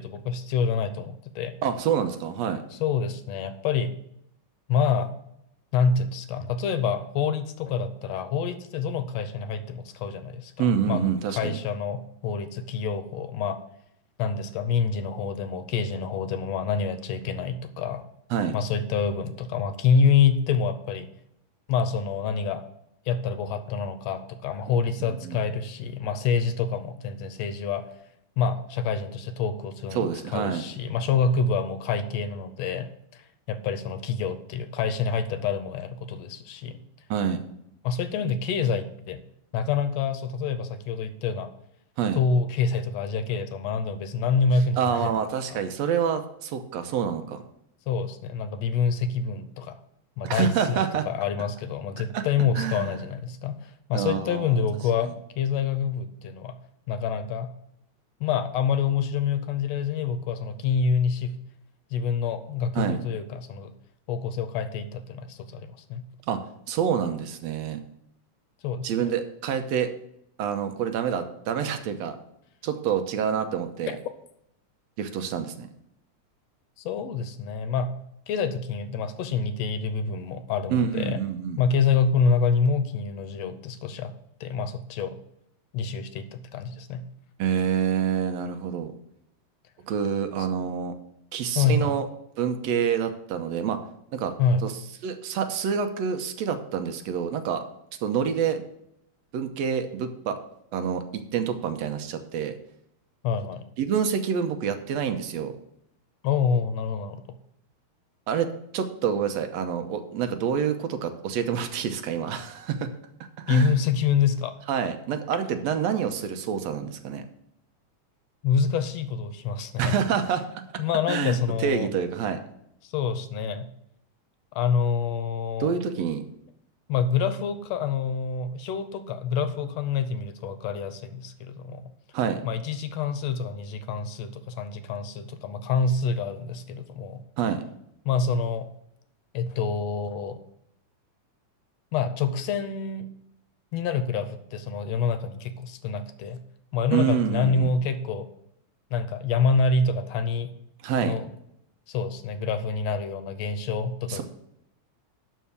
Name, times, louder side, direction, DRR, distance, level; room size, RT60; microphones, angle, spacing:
voice 1, 0.0-1.5 2.8-3.9 4.7-5.1 5.7-11.0 11.3-13.6 14.2-18.0 18.5-21.1 21.7-22.6 23.1-27.9 28.4-33.2 33.5-36.8 37.8-39.2 39.5-41.5 42.2-45.2 45.5-45.6 47.9-49.8 50.2-56.5 56.9-57.5 58.2-61.3 61.9-63.7 64.1-66.0 68.6-69.1 73.9-74.0 76.8-77.9 78.3-81.2 81.6-84.1 84.4-85.2 85.7-87.0 90.5-90.6 91.5-92.0 94.4-94.6 103.2-103.6 106.2-107.2 113.5-114.5 118.4-119.9 120.8-121.9 122.8-123.7 124.5-125.7 126.9-131.9 132.4-137.2 138.0-138.7 139.3-140.4 141.9-143.1 143.7-146.4 146.7-148.3 148.9-150.5 151.0-151.3 151.9-154.2, left 5 dB, 70° left, 11 dB, 1.8 m, -27 dB
voice 2, 1.6-2.6 10.6-11.6 18.3-18.6 25.0-25.4 30.0-30.6 37.1-37.4 42.0-42.2 44.8-47.4 50.2-51.1 52.1-52.3 52.6-53.0 53.9-54.6 62.8-63.0 66.3-67.8 68.8-69.9 70.4-72.2 72.6-74.0 75.0-75.7 80.7-81.6 87.4-88.9 89.9-90.9 91.3-92.1 92.4-93.8 94.1-94.3 94.6-94.7 95.0-97.6 98.0-98.6 99.3-100.4 100.7-102.6 103.8-105.5 108.3-108.5 108.7-112.9 113.4-113.7 114.7-117.3 119.8-120.6 121.1-122.4 125.6-126.2 132.1-132.4 137.4-137.6 146.9-147.7 150.8-151.2 154.1-154.2, right 7 dB, 70° right, 8 dB, 1.9 m, -27 dB
12.0 x 4.7 x 6.8 m, 0.76 s
omnidirectional pair, 3.5 m